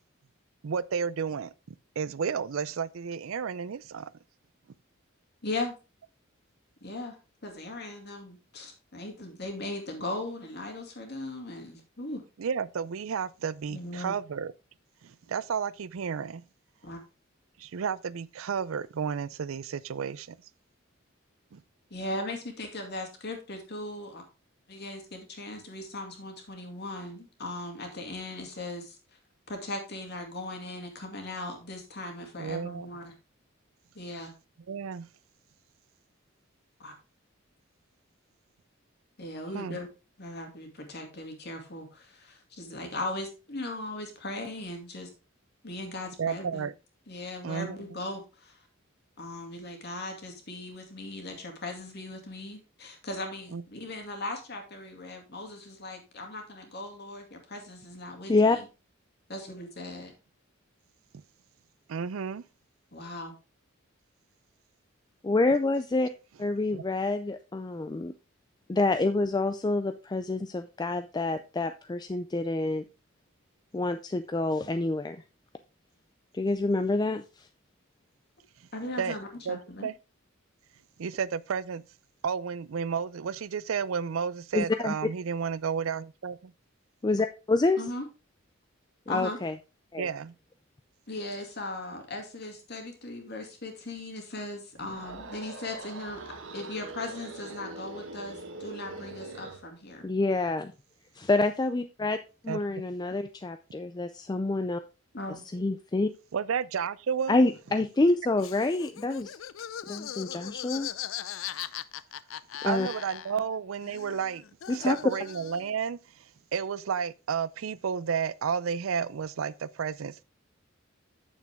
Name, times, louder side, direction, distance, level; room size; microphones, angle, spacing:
voice 1, 0.6-4.1 12.4-14.5 15.0-16.4 17.6-20.4 21.5-21.6 32.4-32.9 34.7-35.1 39.5-39.8 46.2-46.7 47.4-47.8 53.5-53.6 61.9-62.4 66.7-66.8 79.0-79.2 79.5-79.9 81.0-81.8 82.2-86.5 90.0-90.3 102.5-102.8 106.3-107.4 112.7-114.4 114.7-120.2, right 6 dB, 80° right, 0.5 m, -32 dB
voice 2, 5.4-5.8 6.8-12.2 13.7-14.1 16.8-17.0 21.9-24.2 24.7-29.0 29.5-33.1 33.9-34.3 36.8-36.9 39.2-39.9 40.2-45.1 45.6-46.7 47.1-48.6 49.2-58.6 59.3-60.1 62.9-63.3 78.7-79.9 87.8-88.1 89.1-89.4 91.1-96.2 96.5-100.1 105.1-105.4 113.3-113.4, left 2 dB, 55° left, 2.3 m, -38 dB
voice 3, 65.2-66.1 66.4-68.1 68.7-72.8 73.7-75.2 76.3-77.5 84.5-84.9 87.0-87.8 89.1-89.5 89.9-90.1 100.0-100.7 101.1-102.2 102.4-104.8 105.5-106.1 107.3-109.4 109.9-110.9 112.6-112.9 114.7-115.0, left 2 dB, 20° left, 0.4 m, -27 dB
sound 1, 94.7-99.7, right 3 dB, 65° right, 1.4 m, -43 dB
Laughter, 108.4-113.6 113.8-115.8, left 10 dB, 75° left, 0.5 m, -40 dB
8.4 x 7.2 x 3.5 m
head